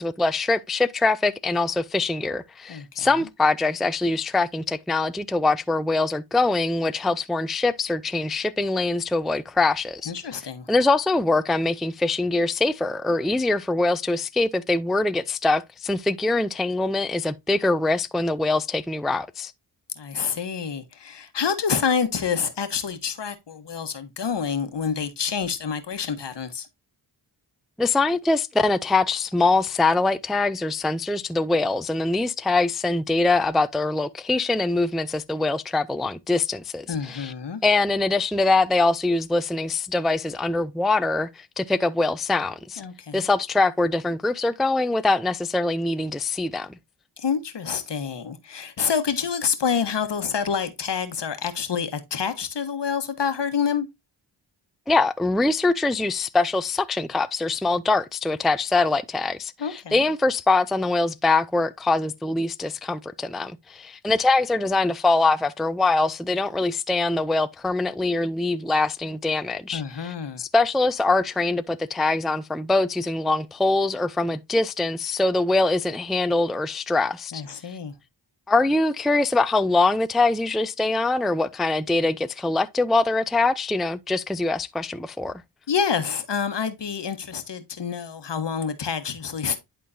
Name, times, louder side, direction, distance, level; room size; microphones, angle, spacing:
voice 1, 0.0-10.1 10.7-19.5 27.8-37.3 37.6-42.8 43.1-46.8 54.9-77.7 78.5-85.3, left 3 dB, ahead, 0.4 m, -23 dB
voice 2, 2.7-3.1 10.1-10.7 20.0-26.7 36.9-37.6 42.8-43.3 47.2-53.9 59.6-60.1 69.7-70.4 77.3-77.9 85.7-89.6, left 6 dB, 60° left, 1.3 m, -27 dB
11.0 x 3.8 x 2.6 m
cardioid pair, 45°, 47 cm